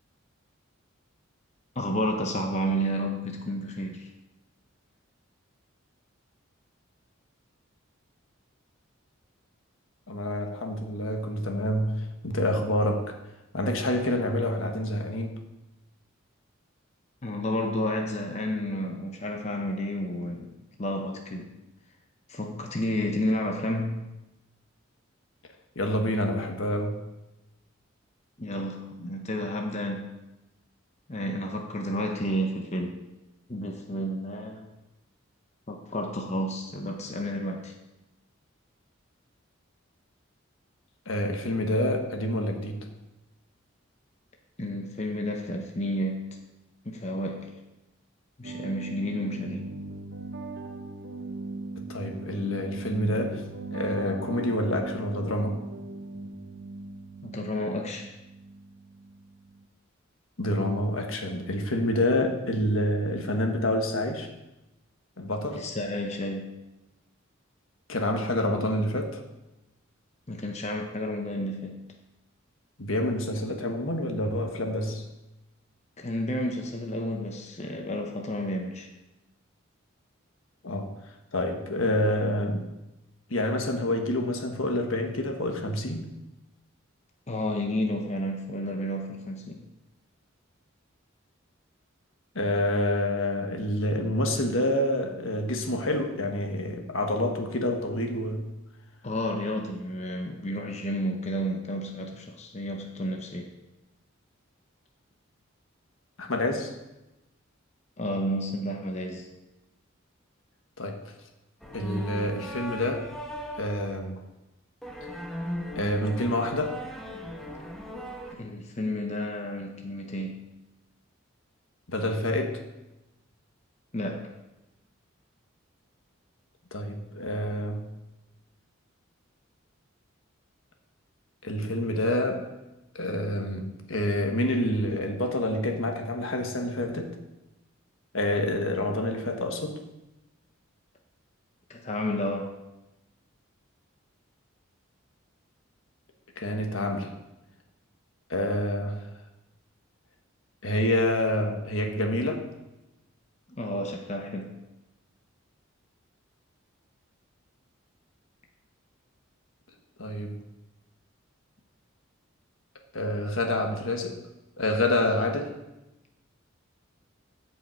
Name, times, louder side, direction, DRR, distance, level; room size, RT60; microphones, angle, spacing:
voice 1, 1.8-4.1 17.2-21.6 22.3-24.0 28.4-30.2 31.1-33.0 33.5-34.7 35.7-37.7 44.6-46.4 46.8-47.5 48.4-49.7 57.2-58.1 65.5-66.6 70.3-71.8 76.0-78.9 87.3-89.6 99.0-103.5 108.0-109.3 118.3-120.5 123.9-124.3 141.7-142.6 153.5-154.6, equal, 35° left, 2 dB, 0.8 m, -31 dB
voice 2, 10.1-13.1 13.5-15.4 25.7-27.0 41.1-42.9 51.8-53.4 53.7-55.6 60.4-64.3 65.2-65.7 67.9-69.2 72.8-75.0 80.6-80.9 81.3-82.7 83.3-86.1 92.3-98.5 106.2-106.7 110.8-111.0 111.7-113.1 113.6-114.2 115.7-116.8 121.9-122.6 126.7-127.9 131.4-132.4 132.9-137.2 138.1-139.8 146.4-147.1 148.3-149.1 150.6-152.4 160.0-160.4 162.9-164.2 164.6-165.5, left 1 dB, 80° left, 4 dB, 1.4 m, -27 dB
sound 1, 48.4-59.6, right 2 dB, 60° right, 0.9 m, -39 dB
sound 2, 111.6-114.0 114.8-118.3, equal, ahead, 1.0 m, -38 dB
15.0 x 5.5 x 4.5 m, 0.96 s
head